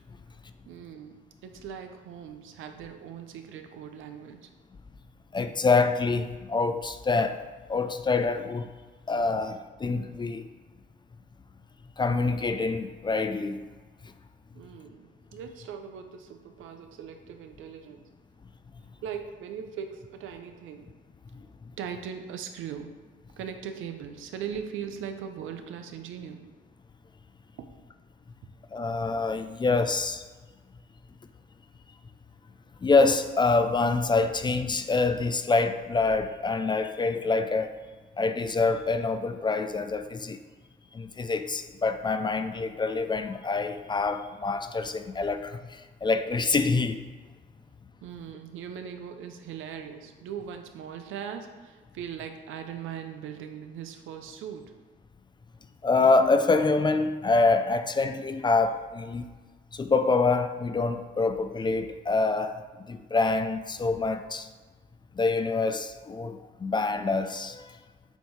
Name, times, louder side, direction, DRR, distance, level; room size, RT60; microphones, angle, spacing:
voice 1, 0.7-4.5 14.5-18.1 19.0-20.9 21.8-22.9 23.4-26.5 27.5-27.7 48.0-54.7, right 8 dB, 85° right, 6 dB, 0.6 m, -40 dB
voice 2, 5.3-7.4 7.7-8.7 9.1-10.5 12.0-13.6 28.7-30.2 32.8-37.7 38.2-40.4 40.9-47.0 55.8-59.3 59.7-62.6 62.9-64.5 65.2-67.7, left 3 dB, 25° left, 9 dB, 0.4 m, -26 dB
8.0 x 2.7 x 4.6 m, 1.4 s
cardioid pair, 90°, 20 cm